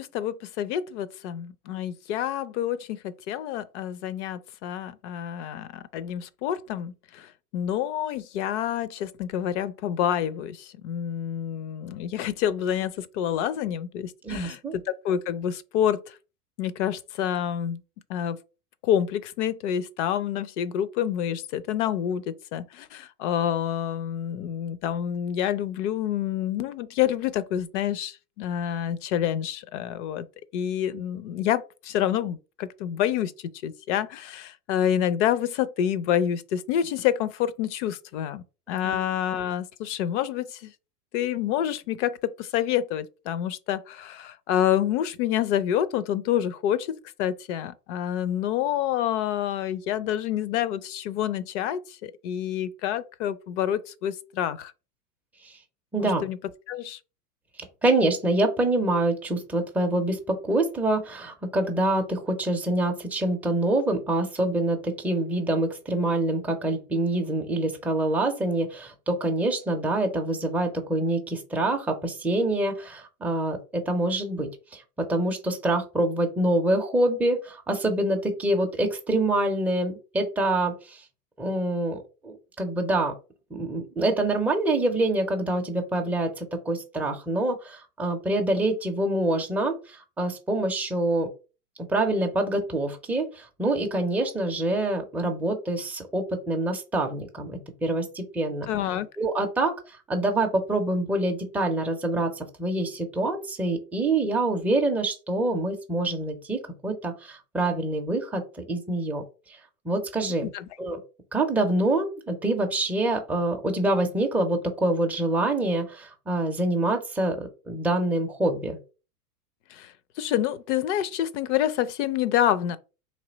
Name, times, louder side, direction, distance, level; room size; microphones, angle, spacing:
voice 1, 0.0-16.1 16.6-17.8 18.1-18.4 18.8-30.3 30.5-33.3 33.6-40.7 41.1-46.9 47.2-54.7 56.0-56.4 56.7-57.0 98.7-99.1 110.5-110.7 119.7-122.8, left 10 dB, 50° left, 0.5 m, -28 dB
voice 2, 14.2-14.7 38.8-39.0 55.9-56.2 57.8-74.5 75.0-81.0 81.4-83.1 83.5-89.8 90.2-91.3 91.9-98.7 99.2-99.7 100.1-108.4 108.7-109.2 109.8-110.5 110.8-111.0 111.3-118.8, right 2 dB, 5° right, 0.4 m, -26 dB
3.3 x 2.8 x 3.8 m
hypercardioid pair, 110°, 46 cm